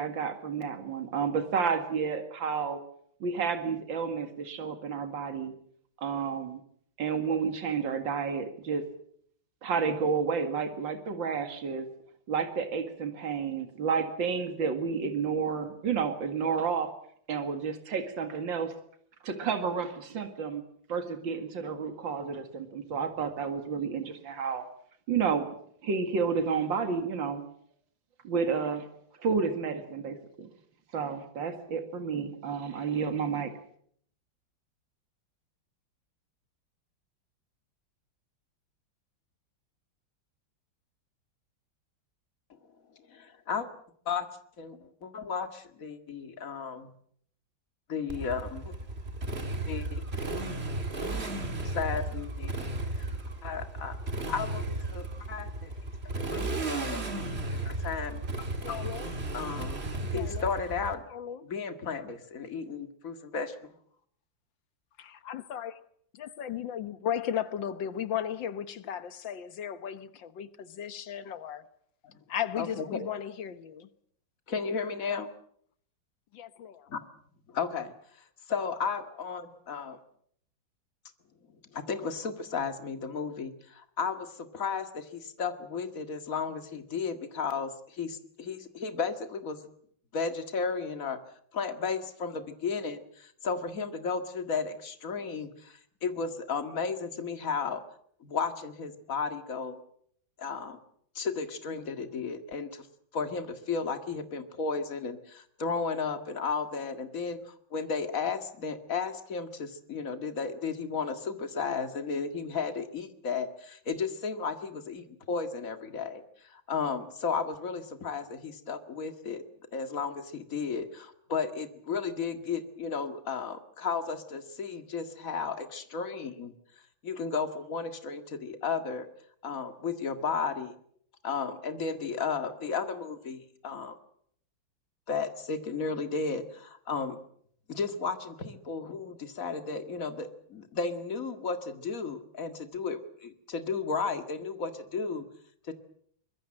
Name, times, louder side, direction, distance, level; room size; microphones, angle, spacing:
voice 1, 0.0-2.8 3.2-5.5 6.0-6.6 7.0-8.8 9.6-11.9 12.3-16.9 17.3-18.7 19.2-20.6 20.9-24.7 25.1-25.5 25.8-27.4 28.2-28.9 29.2-30.5 30.9-33.5, right 5 dB, 75° right, 2.7 m, -30 dB
voice 2, 43.1-43.7 44.1-44.3 44.6-46.9 47.9-48.7 49.7-50.0 51.0-51.4 51.6-52.7 53.4-54.0 54.3-55.7 56.2-57.0 57.5-58.2 58.7-58.8 59.3-59.8 60.1-61.0 61.4-63.7 72.6-72.8 74.5-75.3 76.9-77.0 77.5-80.0 81.7-89.6 90.1-91.2 91.5-97.8 98.2-99.8 100.4-100.8 101.2-102.9 103.1-119.4 119.7-126.5 127.0-129.1 129.4-130.7 131.2-134.0 135.1-137.2 137.7-145.2 145.6-145.7, left 5 dB, 45° left, 2.2 m, -34 dB
Motorcycle, 48.1-60.9, right 2 dB, 30° right, 2.5 m, -34 dB
voice 3, 58.6-59.1 60.0-60.5 61.1-61.4 65.0-65.8 66.1-71.6 72.3-73.9 76.3-76.9, left 9 dB, 75° left, 1.9 m, -36 dB
24.0 x 22.0 x 7.6 m
omnidirectional pair, 2.1 m